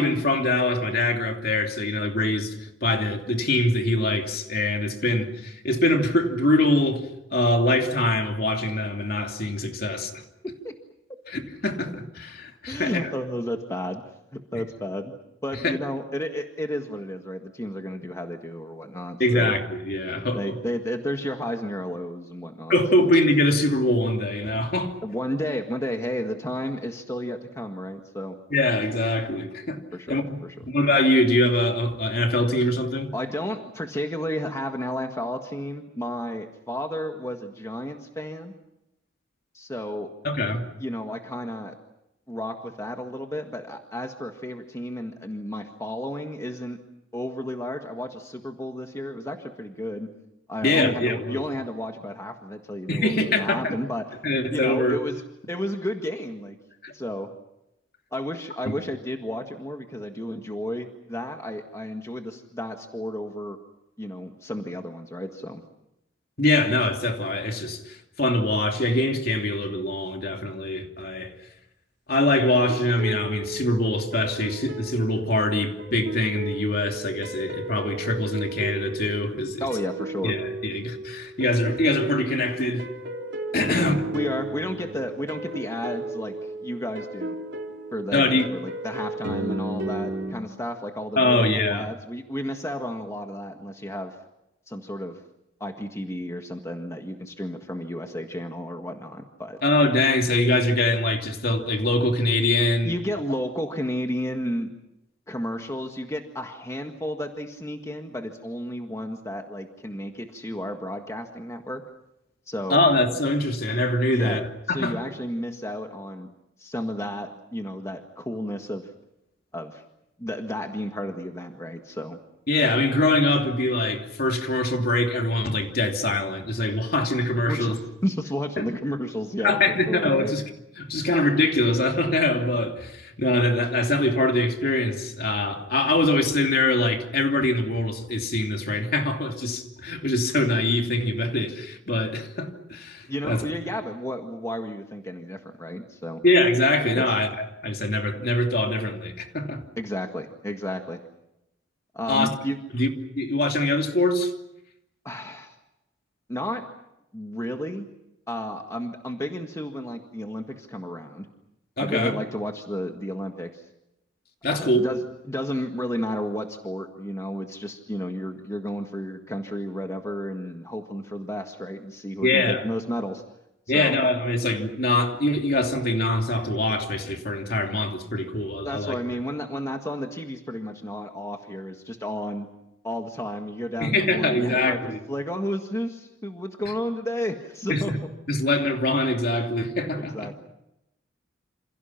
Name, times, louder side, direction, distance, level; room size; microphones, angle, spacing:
voice 1, 0.0-10.2 11.3-13.1 15.6-15.7 19.2-20.6 22.7-24.9 28.5-29.8 30.1-30.4 30.7-33.1 40.2-40.7 50.6-51.4 52.9-53.8 54.2-55.0 56.8-56.9 58.7-58.8 66.4-71.3 72.1-79.7 80.2-82.8 83.5-83.9 88.1-88.5 91.2-91.9 99.6-102.9 112.7-115.0 122.5-127.7 129.4-130.4 130.8-143.4 146.2-149.6 152.1-152.3 152.7-152.9 153.2-154.3 161.8-162.1 164.4-164.8 172.2-172.6 173.7-178.9 183.8-185.0 187.7-187.8 188.3-190.3, left 2 dB, 50° left, 2.9 m, -23 dB
voice 2, 12.7-14.0 14.3-15.1 15.4-19.5 20.1-22.8 25.0-28.4 29.9-30.6 33.1-38.5 39.5-40.1 40.8-41.8 42.3-46.8 47.1-50.1 50.5-54.0 54.5-55.2 55.5-56.6 56.9-57.3 58.1-63.6 64.0-65.6 79.6-80.3 83.6-87.4 87.9-94.2 94.7-95.2 95.6-99.6 102.8-104.7 105.3-111.8 112.5-112.8 114.1-114.4 114.7-116.3 116.6-118.9 119.5-119.8 120.2-122.2 127.5-130.3 143.1-146.2 147.0-147.1 149.8-151.0 151.9-152.6 155.1-155.6 156.3-156.6 157.1-157.9 158.3-161.3 161.8-163.7 164.5-165.0 165.3-173.2 173.7-174.0 178.6-182.5 182.8-187.9 190.0-190.4, equal, 15° left, 1.7 m, -32 dB
sound 1, 72.5-90.3, right 2 dB, 60° right, 3.4 m, -34 dB
28.5 x 27.5 x 5.9 m
head